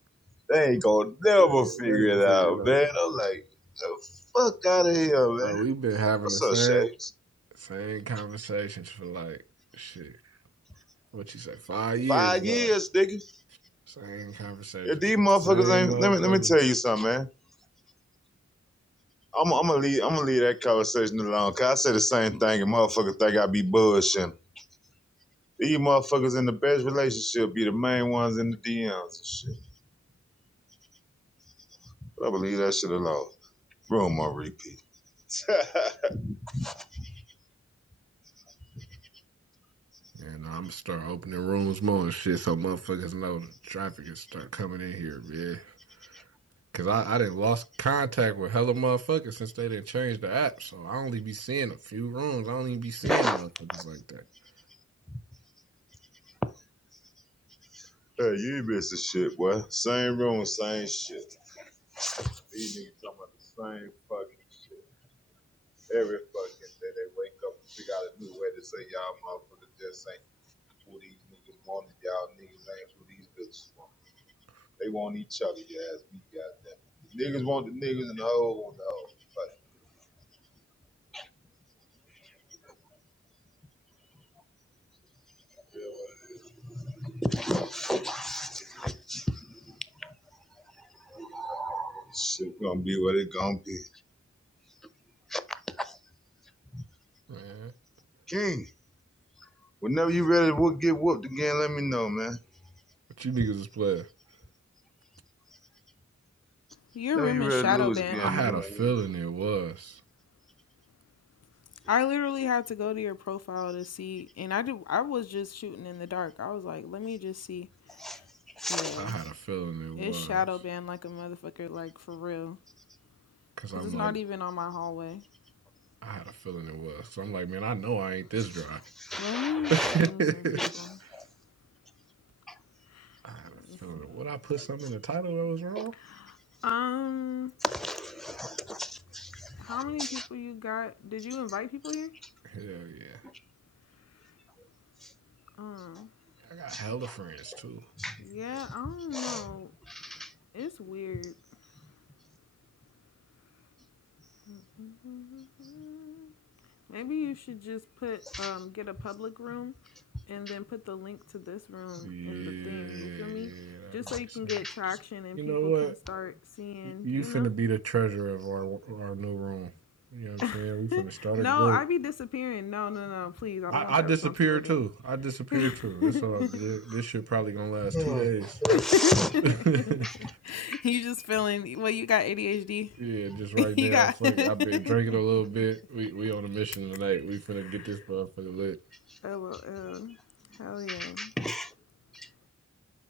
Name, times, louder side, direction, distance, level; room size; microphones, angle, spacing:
voice 1, 0.5-3.4 3.8-4.0 4.3-5.6 6.2-7.1 12.1-13.3 14.8-17.3 19.3-24.6 25.6-29.5 32.0-33.3 33.9-34.8 35.3-37.1 38.8-38.9 46.1-46.2 53.0-53.4 53.7-53.8 55.1-55.2 57.7-57.9 58.2-61.7 62.0-63.1 63.6-64.3 64.7-64.8 65.9-69.4 69.8-70.2 70.9-71.1 71.7-72.3 72.7-72.9 73.4-73.6 74.8-76.7 77.1-79.1 79.4-79.5 81.1-81.3 85.7-90.1 90.8-90.9 91.1-93.9 95.3-96.0 96.7-96.8 98.3-98.7 99.8-102.4 107.1-108.9 118.0-118.2 118.6-119.0 129.0-130.0 130.6-130.9 131.1-131.2 132.5-132.6 135.8-135.9 137.6-140.3 146.7-147.2 148.0-148.2 149.1-149.5 149.9-150.3 158.3-158.5 160.5-160.6 161.9-162.1 162.3-162.5 162.9-163.0 164.1-164.2 164.5-164.7 177.9-178.3 178.6-179.3 180.7-180.8 183.3-183.4 190.9-191.7 192.1-192.3, equal, ahead, 0.7 m, -28 dB
voice 2, 1.4-2.8 5.4-6.9 7.6-9.4 9.8-10.1 11.1-12.7 13.9-14.9 15.4-16.5 40.1-45.7 46.7-54.2 97.3-97.7 103.2-104.1 108.1-110.0 119.0-120.4 123.6-124.1 126.0-128.8 129.7-130.6 133.2-135.9 142.4-143.2 146.4-147.8 148.5-148.6 162.0-164.1 164.4-164.5 165.4-166.0 166.8-169.7 170.1-171.8 173.7-178.6 179.4-180.1 183.0-188.8, right 6 dB, 55° right, 0.6 m, -30 dB
voice 3, 106.9-108.2 111.9-117.7 118.1-118.2 118.7-119.2 120.0-122.6 123.7-125.2 129.2-129.7 130.0-131.0 132.9-133.2 133.5-134.3 135.9-136.4 136.6-137.5 139.6-142.1 145.6-146.1 148.2-149.7 150.5-151.3 154.5-156.3 156.9-159.7 160.3-163.5 163.9-167.5 170.4-174.9 175.5-176.6 178.0-178.1 178.7-183.0 183.6-185.2 187.6-188.0 189.2-190.2 190.6-191.3, left 8 dB, 55° left, 0.4 m, -32 dB
7.5 x 5.4 x 3.0 m
wide cardioid pair, 50°, 30 cm